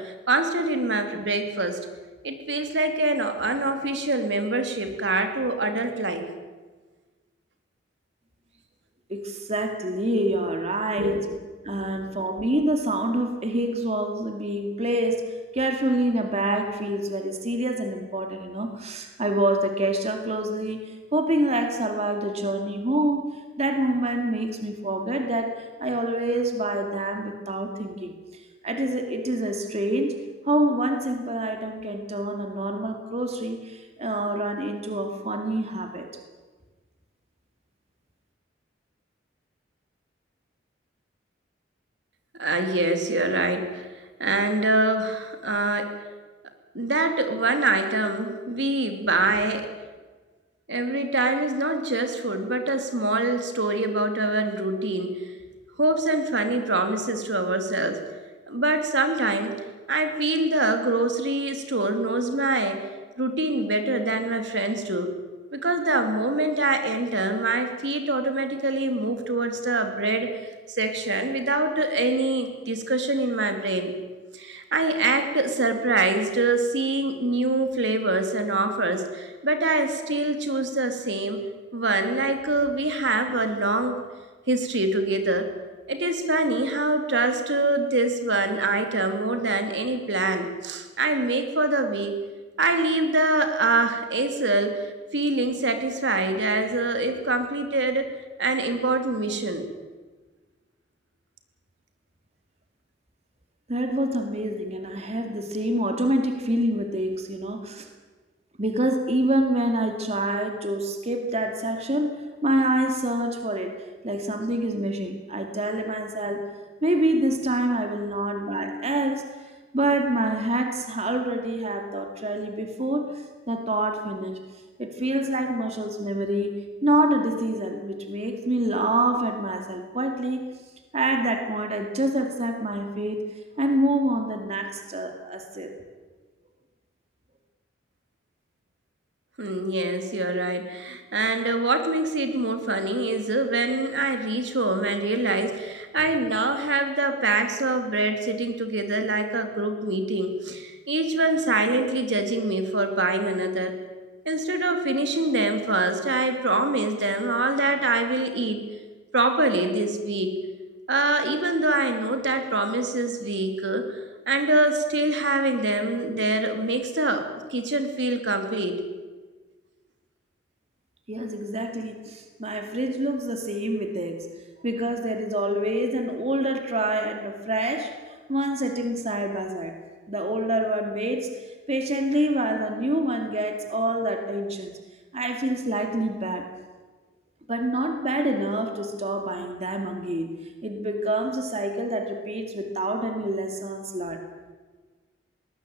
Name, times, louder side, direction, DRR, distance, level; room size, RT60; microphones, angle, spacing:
voice 1, 0.0-1.8 2.2-6.2 11.0-11.4 11.7-12.1 42.4-43.9 44.2-45.9 46.7-49.7 50.7-55.1 55.8-58.0 58.5-59.5 59.9-62.8 63.2-65.1 65.5-70.3 70.7-73.9 74.3-81.4 81.7-84.0 84.5-85.5 85.9-92.1 92.6-94.8 95.1-98.0 98.4-99.7 139.4-153.7 154.2-158.6 159.1-160.4 160.9-163.9 164.3-167.2 167.5-168.8, right 2 dB, 80° right, 7 dB, 2.9 m, -24 dB
voice 2, 9.1-11.2 11.6-15.2 15.5-23.3 23.6-28.1 28.6-30.2 30.4-36.1 103.7-107.9 108.6-112.2 112.4-113.7 114.0-116.5 116.8-119.4 119.7-124.4 124.8-126.5 126.8-130.5 130.9-133.2 133.6-135.7 171.1-174.2 174.6-179.7 180.1-181.3 181.7-184.7 185.1-186.5 187.5-190.3 190.6-194.2, right 1 dB, 35° right, 6 dB, 2.2 m, -26 dB
20.5 x 19.0 x 9.2 m, 1.3 s
head